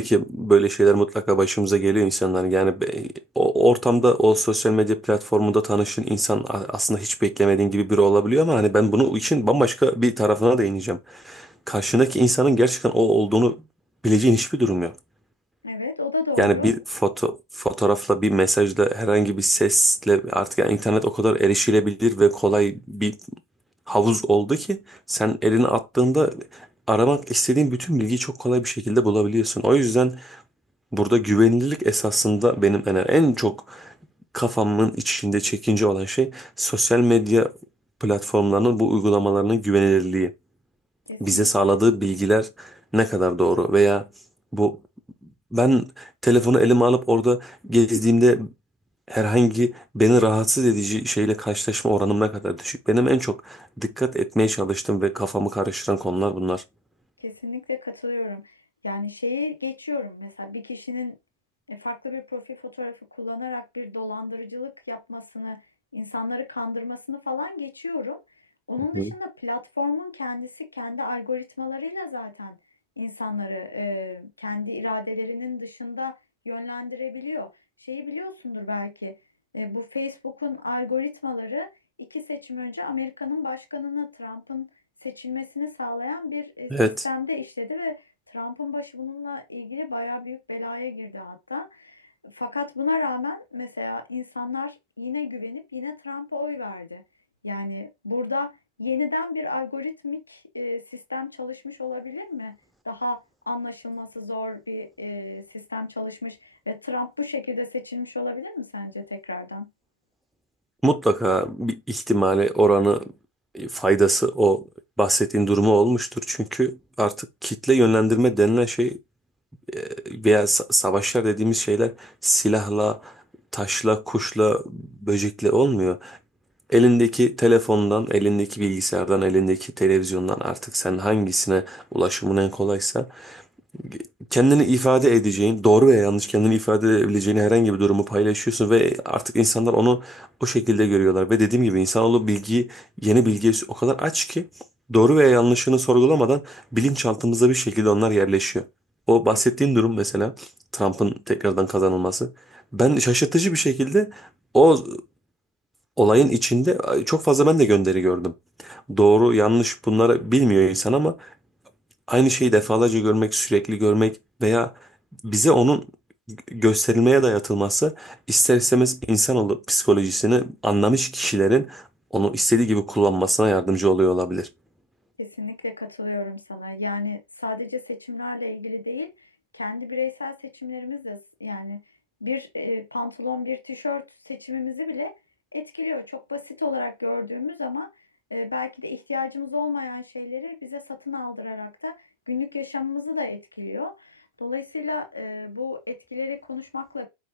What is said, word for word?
ki böyle şeyler mutlaka başımıza geliyor insanların. Yani be- o ortamda, o sosyal medya platformunda tanışın insan a- aslında hiç beklemediğin gibi biri olabiliyor ama hani ben bunu işin bambaşka bir tarafına değineceğim. Karşındaki insanın gerçekten o olduğunu bileceğin hiçbir durum yok. Evet, o da Yani doğru. bir foto fotoğrafla, bir mesajla, herhangi bir sesle artık yani internet o kadar erişilebilir ve kolay bir havuz oldu ki sen elini attığında aramak istediğin bütün bilgiyi çok kolay bir şekilde bulabiliyorsun. O yüzden burada güvenilirlik esasında benim en, en çok kafamın içinde çekince olan şey sosyal medya platformlarının bu uygulamalarının güvenilirliği. Bize Kesinlikle. sağladığı bilgiler ne kadar doğru veya bu ben telefonu elime alıp orada gezdiğimde herhangi beni rahatsız edici şeyle karşılaşma oranım ne kadar düşük. Benim en çok dikkat etmeye çalıştığım ve kafamı karıştıran konular bunlar. Kesinlikle katılıyorum. Yani şeyi geçiyorum, mesela bir kişinin e, farklı bir profil fotoğrafı kullanarak bir dolandırıcılık yapmasını, insanları kandırmasını falan geçiyorum. Onun Hı. dışında platformun kendisi kendi algoritmalarıyla zaten insanları e, kendi iradelerinin dışında yönlendirebiliyor. Şeyi biliyorsundur belki, e, bu Facebook'un algoritmaları iki seçim önce Amerika'nın başkanını, Trump'ın seçilmesini sağlayan bir e, Evet. sistemde işledi ve Trump'ın başı bununla ilgili bayağı büyük belaya girdi hatta. Fakat buna rağmen mesela insanlar yine güvenip yine Trump'a oy verdi. Yani burada yeniden bir algoritmik e, sistem çalışmış olabilir mi? Daha anlaşılması zor bir e, sistem çalışmış ve Trump bu şekilde seçilmiş olabilir mi sence tekrardan? Mutlaka bir ihtimali oranı faydası o bahsettiğin durumu olmuştur. Çünkü artık kitle yönlendirme denilen şey e, veya sa- savaşlar dediğimiz şeyler silahla, taşla, kuşla, böcekle olmuyor. Elindeki telefondan, elindeki bilgisayardan, elindeki televizyondan artık sen hangisine ulaşımın en kolaysa kendini ifade edeceğin, doğru veya yanlış kendini ifade edebileceğin herhangi bir durumu paylaşıyorsun ve artık insanlar onu o şekilde görüyorlar. Ve dediğim gibi insanoğlu bilgiyi, yeni bilgiye o kadar aç ki doğru veya yanlışını sorgulamadan bilinçaltımızda bir şekilde onlar yerleşiyor. O bahsettiğin durum mesela Trump'ın tekrardan kazanılması. Ben şaşırtıcı bir şekilde o olayın içinde çok fazla ben de gönderi gördüm. Doğru yanlış bunları bilmiyor insan ama aynı şeyi defalarca görmek, sürekli görmek veya bize onun gösterilmeye dayatılması ister istemez insanoğlu psikolojisini anlamış kişilerin onu istediği gibi kullanmasına yardımcı oluyor olabilir. Kesinlikle katılıyorum sana. Yani sadece seçimlerle ilgili değil, kendi bireysel seçimlerimiz de, yani bir e, pantolon, bir tişört seçimimizi bile etkiliyor. Çok basit olarak gördüğümüz ama e, belki de ihtiyacımız olmayan şeyleri bize satın aldırarak da günlük yaşamımızı da etkiliyor. Dolayısıyla e, bu etkileri konuşmakla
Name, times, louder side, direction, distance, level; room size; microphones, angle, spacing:
voice 1, 0.0-3.1 3.4-13.6 14.0-14.9 16.4-23.2 23.9-30.4 30.9-33.9 34.3-37.5 38.0-40.3 41.2-44.1 44.5-44.8 45.5-48.5 49.1-56.6 68.9-69.1 86.7-87.1 110.8-113.1 113.5-114.6 115.0-119.0 119.7-123.1 123.5-126.2 126.7-133.4 133.8-134.0 134.3-144.5 144.9-148.7 149.1-154.3 154.5-155.0 156.0-158.3 158.6-161.3 162.1-164.7 165.2-165.9 166.3-171.9 172.1-174.5, right 1 dB, 5° right, 0.4 m, -20 dB
voice 2, 15.6-16.8 41.1-41.8 57.2-58.5 58.8-61.2 61.7-65.6 65.9-68.2 68.7-72.6 73.0-76.2 76.5-77.5 77.8-79.1 79.5-81.7 82.0-84.7 85.0-88.0 88.3-97.0 97.4-98.5 98.8-102.6 102.8-103.2 103.5-109.7 149.3-149.4 175.2-179.3 179.5-181.8 182.2-185.1 185.5-187.9 188.3-191.9 192.3-197.1, left 3 dB, 85° left, 0.6 m, -30 dB
4.4 x 3.0 x 2.7 m
figure-of-eight pair, 90°, 0 cm